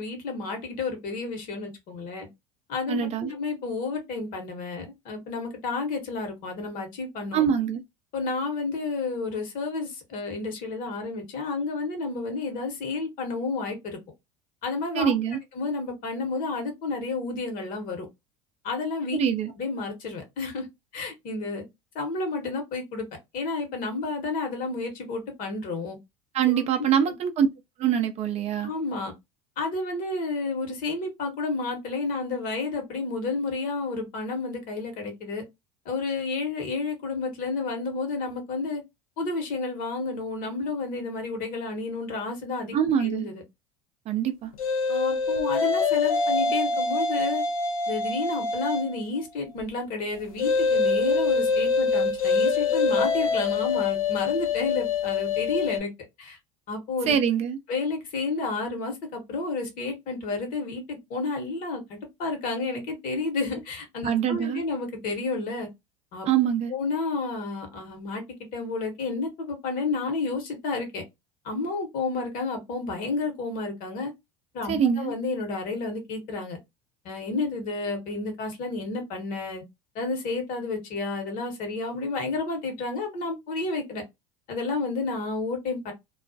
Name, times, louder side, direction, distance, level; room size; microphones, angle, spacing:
voice 1, 0.0-2.3 2.7-7.5 8.1-14.0 14.6-15.1 15.5-18.1 18.6-19.2 19.6-20.7 20.9-21.6 21.9-23.0 23.3-26.0 26.5-26.6 28.6-29.1 29.6-35.4 35.8-38.8 39.2-42.7 43.0-43.4 44.9-47.4 47.9-55.9 56.2-56.4 56.7-57.1 57.7-65.7 66.1-66.3 66.7-68.2 68.5-71.0 71.4-74.1 74.5-76.6 77.0-79.6 79.9-84.0 84.5-85.9, left 3 dB, 50° left, 1.0 m, -31 dB
voice 2, 2.9-3.3 7.3-7.8 14.9-15.4 19.1-19.5 26.3-27.5 27.8-28.7 42.7-43.3 44.1-44.5 57.1-57.6 64.0-64.6 66.3-66.7 74.7-75.1, right 8 dB, 40° right, 0.4 m, -24 dB
sound 1, 44.6-49.0 50.4-55.8, left 4 dB, 85° left, 0.5 m, -25 dB
2.3 x 2.1 x 2.6 m
hypercardioid pair, 80°, 17 cm